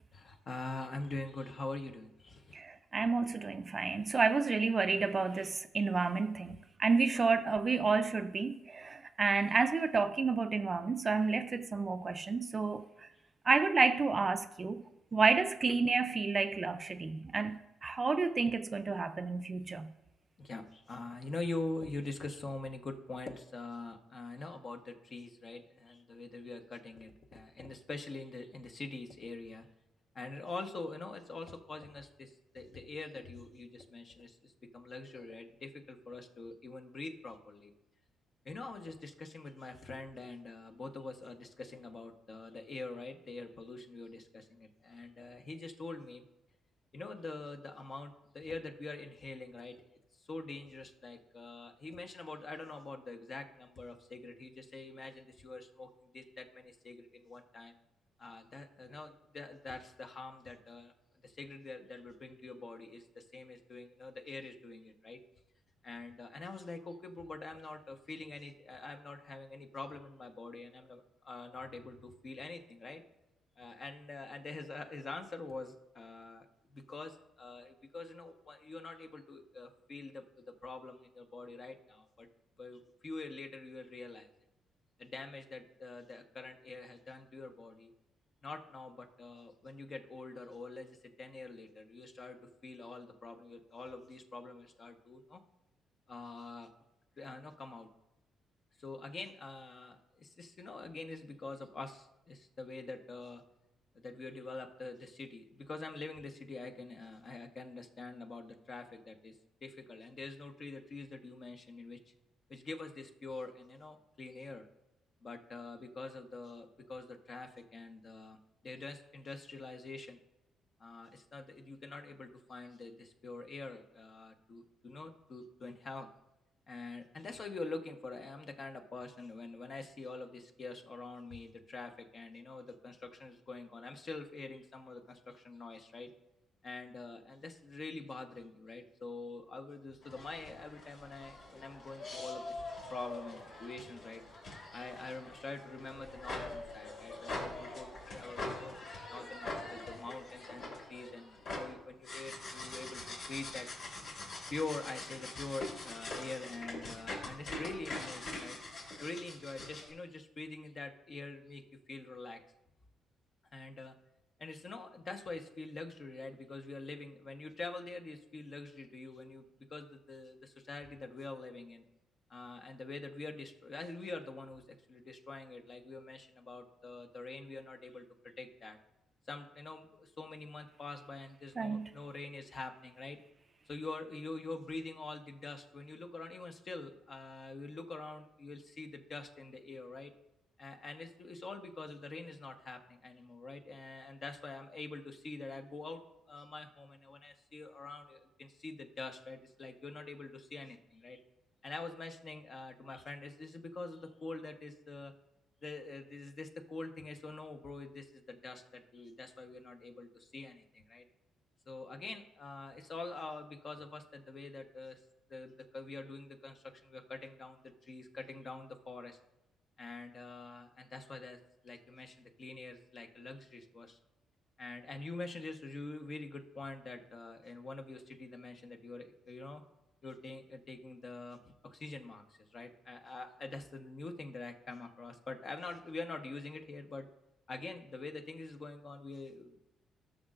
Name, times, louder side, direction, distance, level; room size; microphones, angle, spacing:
voice 1, 0.1-2.6 6.5-6.6 20.4-29.7 30.1-37.7 38.4-46.2 46.9-49.9 50.2-57.7 58.2-60.9 61.2-65.2 65.8-73.0 73.6-76.5 76.7-82.3 82.6-84.3 85.0-87.9 88.4-95.4 96.1-96.7 97.2-97.9 98.8-103.4 103.9-109.3 109.6-112.0 112.5-114.7 115.2-118.4 118.6-120.2 120.8-126.1 126.7-136.1 136.6-142.5 142.9-144.2 144.7-153.7 154.5-158.6 159.0-161.6 161.9-162.4 163.5-163.9 164.4-171.8 172.3-178.8 179.3-183.2 183.7-190.1 190.6-201.2 201.6-205.1 205.6-211.0 211.7-215.0 215.3-219.2 219.8-221.4 221.6-224.0 224.6-229.6 230.0-237.1 237.5-239.6, left 3 dB, 45° left, 1.0 m, -45 dB
voice 2, 2.5-13.1 13.4-14.8 15.1-19.9 181.6-181.9, right 4 dB, 35° right, 0.4 m, -30 dB
sound 1, 140.0-159.9, left 2 dB, 70° left, 3.3 m, -44 dB
16.5 x 6.4 x 2.5 m
cardioid pair, 90°, 0 cm